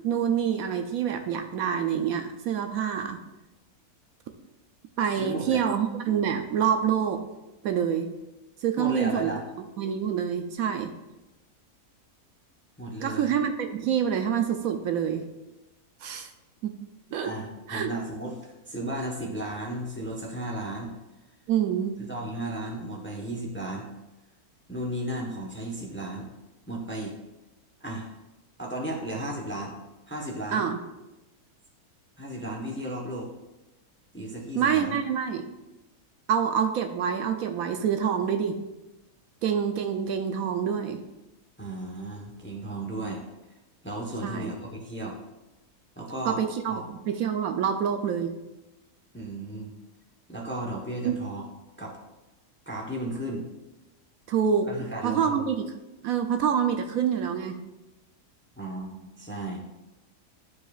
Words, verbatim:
นู่นนี่อะไรที่แบบอยากได้อะไรเงี้ยเสื้อผ้าไปเที่ยวซื้อหมดเลยเหรอให้มันแบบรอบโลกไปเลยซื้อเคหมดเลยรื่องบินส่วนเหรอไปแล้วตัวในนี้หมดเลยใช่หมดเลยก็คือให้มันเต็มที่ไปเลยให้มันสุดๆไปเลยอ่ะงั้นเราสมมติซื้อบ้านสักสิบล้านซื้อรถสักห้าล้านอืมซื้อทองอีกห้าล้านหมดไปยี่สิบล้านนู่นนี่นั่นของใช้อีกสิบล้านหมดไปอ่ะเอาตอนเนี้ยเหลือห้าสิบล้านห้าสิบล้านอ้าวห้าสิบล้านไม่เที่ยวรอบโลกอีกสักยี่สิบไม่ล้านไม่ไม่เอาเอาเก็บไว้เอาเก็บไว้ซื้อทองด้วยดิเก่งเก่งเก่งทองด้วยอ่าเก่งทองด้วยแล้วส่วนใช่ที่เหลือก็ไปเที่ยวแล้วก็ก็ไปเที่ยวไปเที่ยวแบบรอบโลกเลยอืมแล้วก็ดอกเบี้ยจากทองกับกราฟที่มันขึ้นถูกก็คือการเพราะทองมันลงทุนมีแต่เออเพราะทองมันมีแต่ขึ้นอยู่แล้วไงอ๋อใช่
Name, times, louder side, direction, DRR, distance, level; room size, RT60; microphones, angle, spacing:
voice 1, 0.0-3.2 5.0-7.2 7.6-8.1 8.6-9.3 9.8-10.9 13.0-15.2 16.0-16.3 16.6-16.8 17.1-17.3 17.7-17.9 21.5-22.0 30.5-30.8 34.5-35.4 36.3-38.6 39.4-41.0 44.2-44.5 46.2-48.3 51.0-51.2 54.3-54.7 55.0-55.6 56.0-57.6, right 8 dB, 75° right, 7 dB, 1.0 m, -26 dB
voice 2, 5.2-5.7 8.8-9.4 12.8-13.3 17.2-20.9 22.0-23.9 24.7-26.3 26.7-27.2 27.8-28.1 28.6-29.7 30.1-30.7 32.2-33.3 34.1-35.0 41.6-43.2 43.8-45.2 46.0-46.4 46.7-46.9 49.1-49.7 50.3-51.5 51.8-52.0 52.7-53.5 54.7-55.4 58.6-59.6, right 1 dB, 10° left, -1 dB, 0.8 m, -34 dB
12.0 x 4.8 x 2.4 m, 1.0 s
omnidirectional pair, 1.6 m